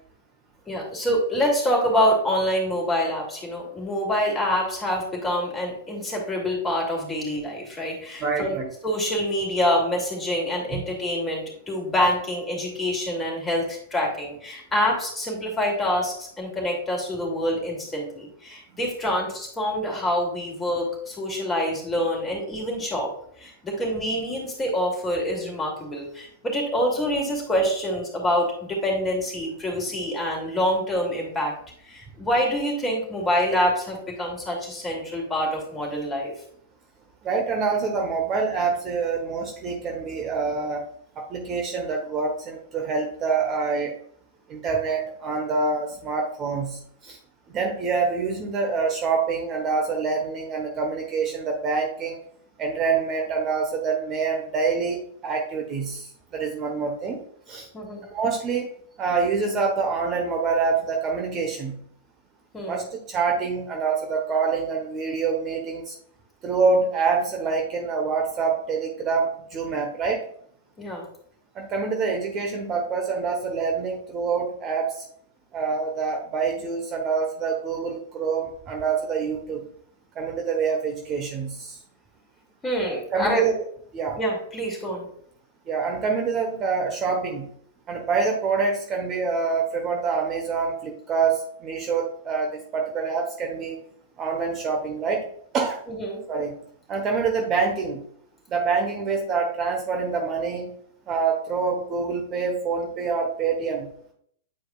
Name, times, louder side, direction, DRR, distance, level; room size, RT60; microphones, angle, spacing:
voice 1, 0.7-8.6 8.8-31.6 31.8-36.3 57.7-58.0 62.5-62.8 70.8-71.1 82.6-83.5 84.2-85.1 95.9-96.2, equal, 15° left, -1 dB, 2.5 m, -26 dB
voice 2, 8.2-8.7 10.7-10.8 37.2-40.8 41.2-43.9 44.5-47.2 47.5-52.2 52.6-56.1 56.3-57.2 57.5-57.7 58.1-58.7 59.0-61.8 62.7-65.9 66.4-70.3 71.5-75.0 75.5-79.6 80.1-81.8 82.9-83.5 83.9-84.2 85.7-87.5 87.9-93.8 94.2-95.3 95.5-95.8 96.3-96.6 96.9-98.0 98.5-100.7 101.1-103.9, right 5 dB, 30° right, 2 dB, 1.1 m, -26 dB
8.8 x 4.7 x 2.4 m, 0.64 s
figure-of-eight pair, 105°, 0 cm